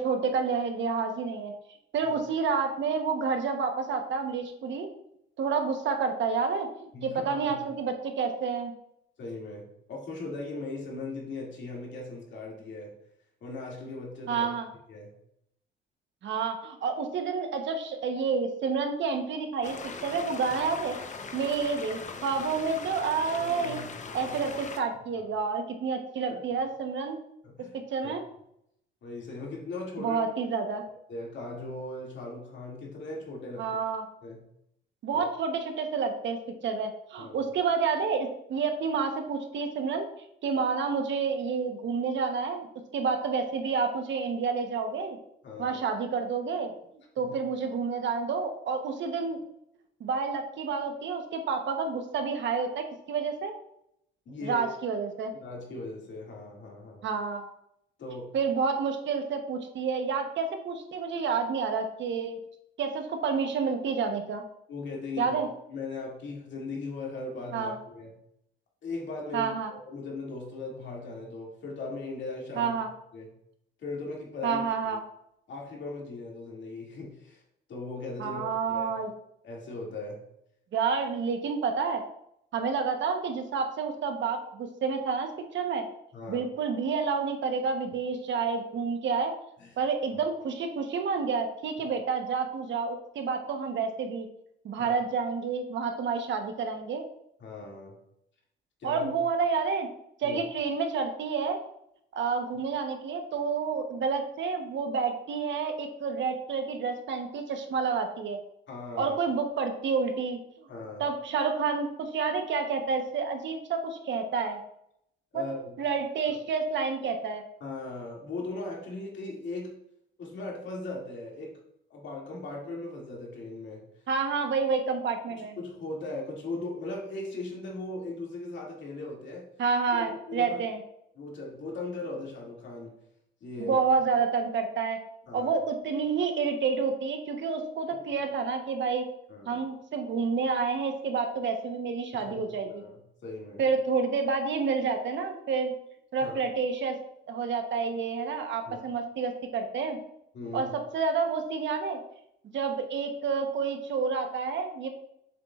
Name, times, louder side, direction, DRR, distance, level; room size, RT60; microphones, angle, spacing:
voice 1, 0.0-1.5 1.9-4.9 5.4-8.7 14.3-14.7 16.2-21.0 21.3-23.8 24.1-27.2 27.9-28.2 30.0-30.8 33.6-34.0 35.0-40.1 40.4-42.7 42.9-45.2 45.6-46.7 47.2-49.4 50.0-53.5 54.4-55.3 57.0-57.4 58.3-62.4 62.8-64.4 65.2-65.5 67.5-67.8 69.3-69.7 72.6-72.9 74.4-75.0 78.2-79.1 80.7-82.0 82.5-85.8 86.3-89.3 89.8-94.3 94.6-97.0 98.8-99.9 100.2-101.6 102.1-108.4 108.9-110.7 111.0-111.9 112.1-114.6 115.3-115.4 115.8-117.4 124.1-125.6 129.6-130.8 133.6-135.0 135.3-139.0 139.5-142.8 143.6-145.7 146.1-147.0 147.3-150.0 150.5-152.0 152.5-154.9, right 5 dB, 65° right, 5 dB, 1.0 m, -29 dB
voice 2, 6.9-7.6 9.2-12.9 13.4-14.5 14.9-15.1 23.4-24.4 25.1-25.2 26.3-26.4 27.4-27.7 28.0-28.1 29.0-30.3 30.9-33.7 34.2-34.4 35.1-35.3 37.2-37.4 45.4-45.8 47.2-47.4 54.3-54.7 55.4-57.1 58.0-58.3 64.7-65.4 65.7-68.1 68.8-69.6 69.9-72.8 73.1-73.3 73.8-74.6 75.5-77.4 77.7-79.0 79.4-80.2 86.1-86.5 89.6-89.7 90.1-90.2 94.8-95.0 97.4-97.9 98.8-99.1 100.2-100.4 108.7-109.2 110.7-111.1 115.3-115.8 116.2-116.4 117.6-119.7 120.2-121.6 121.9-123.8 125.6-129.4 129.9-130.6 131.2-133.0 133.4-133.8 135.3-135.5 139.3-139.6 142.1-143.0 143.2-143.6 146.2-146.3 148.7-148.8 150.3-150.7, left 2 dB, 65° left, -2 dB, 2.4 m, -38 dB
sound 1, 19.6-24.8, left 4 dB, 40° left, 0.8 m, -40 dB
7.5 x 6.9 x 2.4 m, 0.77 s
cardioid pair, 90°, 20 cm